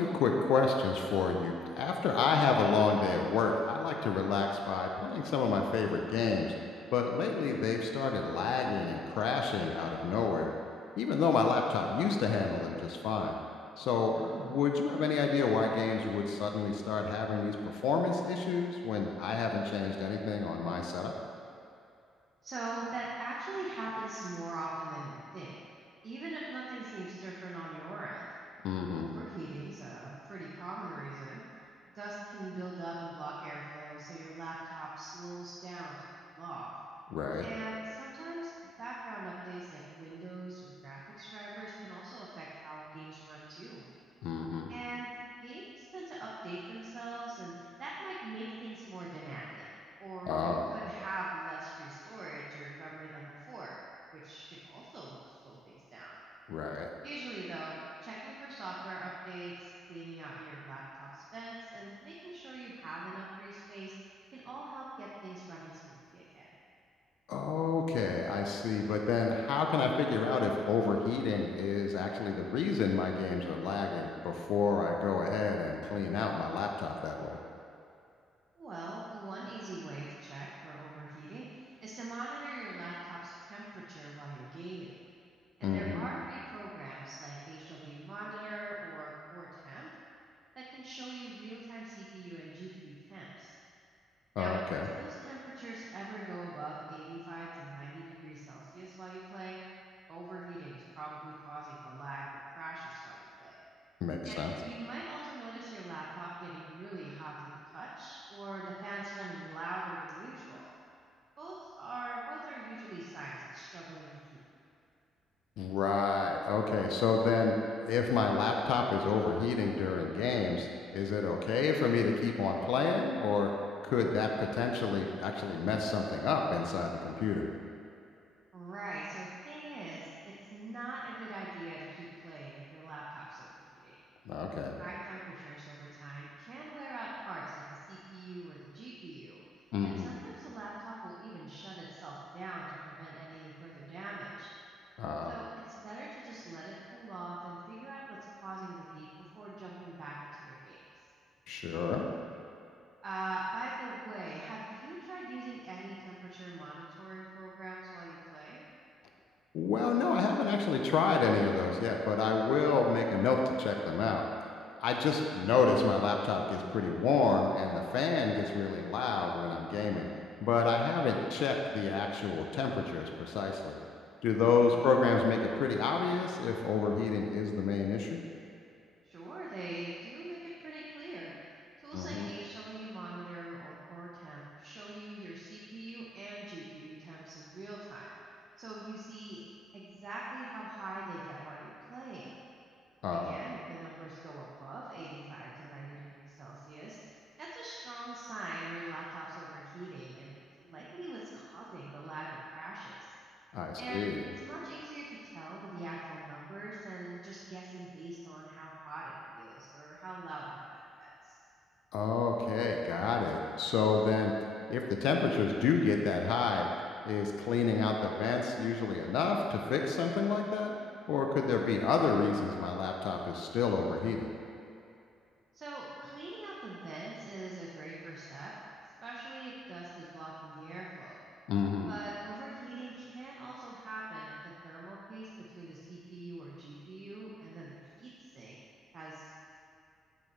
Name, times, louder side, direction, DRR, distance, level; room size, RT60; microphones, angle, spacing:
voice 1, 0.0-6.5 6.9-10.5 11.0-13.4 13.8-14.1 14.5-21.1 28.6-29.1 37.1-37.5 44.2-44.7 50.3-50.6 56.5-56.9 67.3-77.4 85.6-86.1 94.4-94.9 104.0-104.5 115.6-117.6 117.8-120.7 120.9-123.5 123.8-127.5 134.3-134.8 139.7-140.2 145.0-145.3 151.5-152.1 159.5-164.2 164.8-170.1 170.4-173.8 174.2-178.2 181.9-182.3 193.0-193.3 203.5-204.2 211.9-214.3 214.7-216.7 217.0-220.7 221.1-224.3 231.5-231.9, left 5 dB, 90° left, 3 dB, 0.5 m, -30 dB
voice 2, 14.1-14.5 22.4-25.6 26.0-28.3 29.0-31.4 31.9-36.7 37.4-38.5 38.8-43.9 44.7-53.7 54.1-56.2 57.0-57.7 58.0-63.9 64.3-66.5 78.6-85.0 85.6-89.9 90.6-93.6 94.3-94.5 95.0-99.6 100.1-103.6 104.2-104.4 104.6-110.7 111.4-114.1 128.5-134.0 134.8-139.4 139.8-144.5 145.3-149.1 149.3-150.8 153.0-158.6 165.0-165.1 174.4-174.9 179.0-181.3 181.8-188.1 188.6-189.4 189.7-192.3 193.1-197.0 197.4-203.1 203.8-204.0 204.4-211.4 225.5-228.5 229.0-231.2 231.9-235.3 235.5-238.6 238.9-239.4, right 2 dB, 50° right, -5 dB, 1.0 m, -44 dB
11.0 x 5.3 x 3.2 m, 2.5 s
cardioid pair, 90°, 0 cm